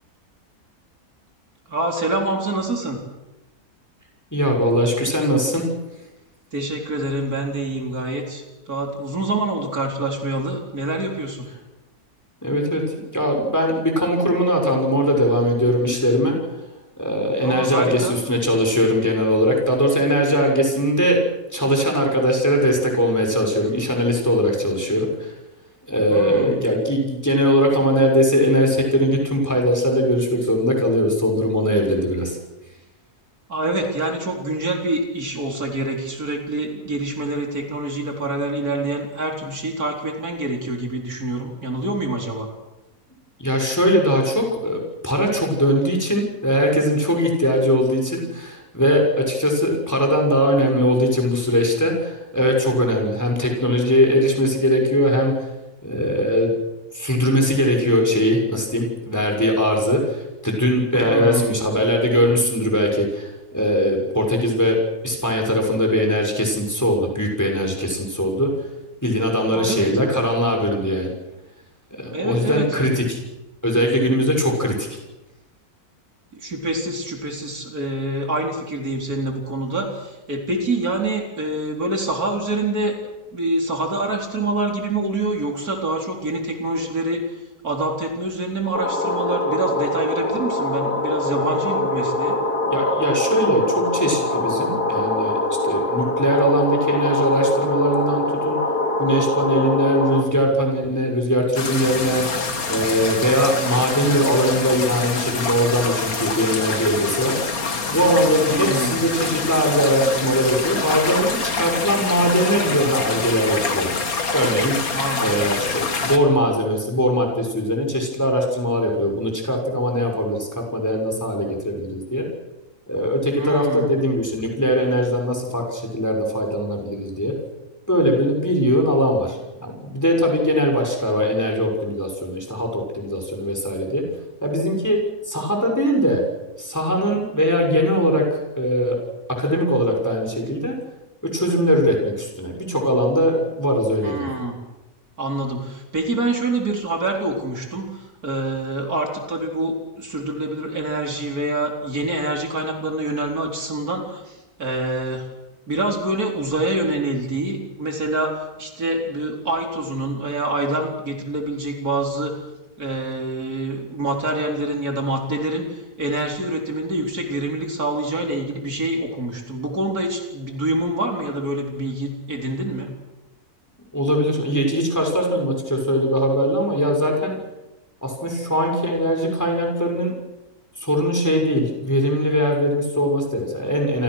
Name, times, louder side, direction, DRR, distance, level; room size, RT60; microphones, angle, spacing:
voice 1, 1.7-3.0 6.5-11.4 17.4-18.1 26.1-26.6 33.5-42.5 60.9-61.5 69.5-69.9 72.1-72.7 76.3-83.0 83.3-87.2 87.6-92.4 108.5-109.0 114.9-115.3 123.4-123.9 144.0-144.6 145.2-155.3 155.7-162.3 162.8-172.9, right 2 dB, 75° right, 2 dB, 4.5 m, -26 dB
voice 2, 4.3-5.7 12.4-12.8 13.1-16.4 17.0-21.2 21.5-25.3 25.9-32.4 43.4-55.4 55.8-56.5 56.9-68.5 69.0-71.1 72.0-73.2 73.6-74.9 92.7-95.4 95.6-98.6 99.0-107.4 107.9-113.9 114.3-114.8 115.2-122.3 122.9-127.3 127.9-134.1 134.4-136.3 136.6-139.0 139.3-140.7 141.2-144.3 173.9-177.4 178.0-180.2 180.8-184.0, equal, 10° left, 2 dB, 6.3 m, -20 dB
sound 1, 88.8-100.2, left 2 dB, 90° left, 4.1 m, -23 dB
sound 2, 101.6-116.2, left 4 dB, 70° left, 2.5 m, -26 dB
29.0 x 24.5 x 6.4 m, 1.0 s
omnidirectional pair, 1.6 m